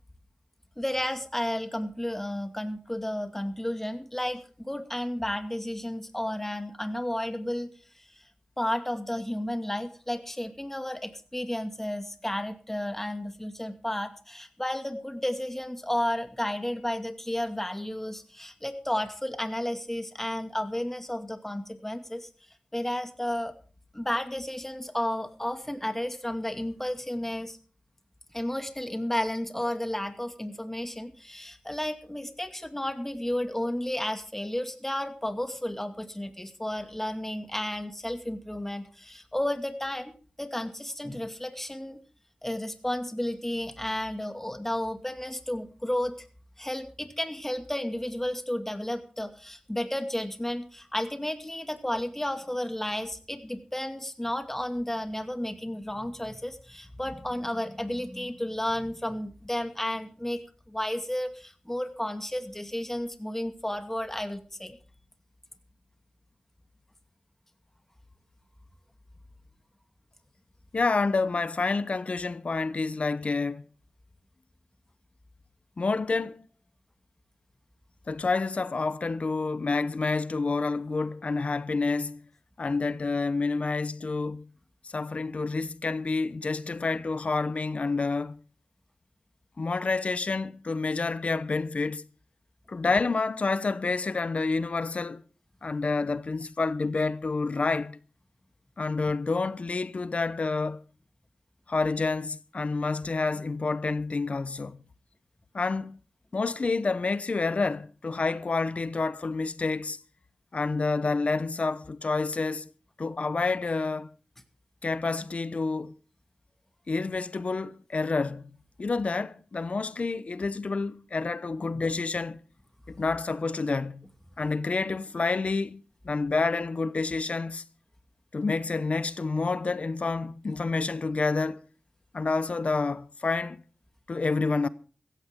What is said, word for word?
Whereas I'll compl- uh, come to the conclusion like good and bad decisions are an unavoidable part of the human life, like shaping our experiences, character, and the future paths, while the good decisions are guided by the clear values, like thoughtful analysis and awareness of the consequences, whereas the bad decisions are often arise from the impulsiveness, emotional imbalance, or the lack of information. Like mistakes should not be viewed only as failures, they are powerful opportunities for learning and self improvement. Over the time, the consistent reflection, uh, responsibility, and uh, o- the openness to growth help it can help the individuals to develop the better judgment. Ultimately, the quality of our lives it depends not on the never making wrong choices, but on our ability to learn from them and make wiser, more conscious decisions moving forward, I would say. Yeah, and uh, my final conclusion point is like uh, more than the choices of often to maximize to overall good and happiness, and that uh, minimize to suffering to risk can be justified to harming and uh, moderation to majority of benefits to dilemma choice are based on the universal and uh, the principal debate to right and uh, don't lead to that uh, horizons and must has important thing also, and mostly that makes you error to high quality thoughtful mistakes and uh, the lens of choices to avoid uh, capacity to irresistible error. You know that the mostly irresistible error to good decision it not supposed to that, and the creative flyly and bad and good decisions to make a next more than inform information to gather and also the find to everyone.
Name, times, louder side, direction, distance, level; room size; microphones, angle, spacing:
voice 1, 0.8-7.7 8.0-8.1 8.6-22.3 22.7-23.5 23.9-27.6 28.3-40.1 40.4-42.0 42.4-46.2 46.6-60.4 60.7-64.8, left 1 dB, 10° left, 2.2 m, -32 dB
voice 2, 70.7-73.6 75.8-76.5 78.1-82.2 82.6-84.4 84.8-88.4 89.6-92.0 92.7-95.2 95.6-98.0 98.8-100.8 101.7-104.8 105.5-106.0 106.3-110.0 110.5-112.7 113.0-114.1 114.8-115.9 116.9-122.4 122.9-124.1 124.4-127.6 128.3-131.6 132.1-133.6 134.1-134.7, left 3 dB, 55° left, 0.8 m, -28 dB
16.0 x 15.0 x 3.7 m
cardioid pair, 50°, 3 cm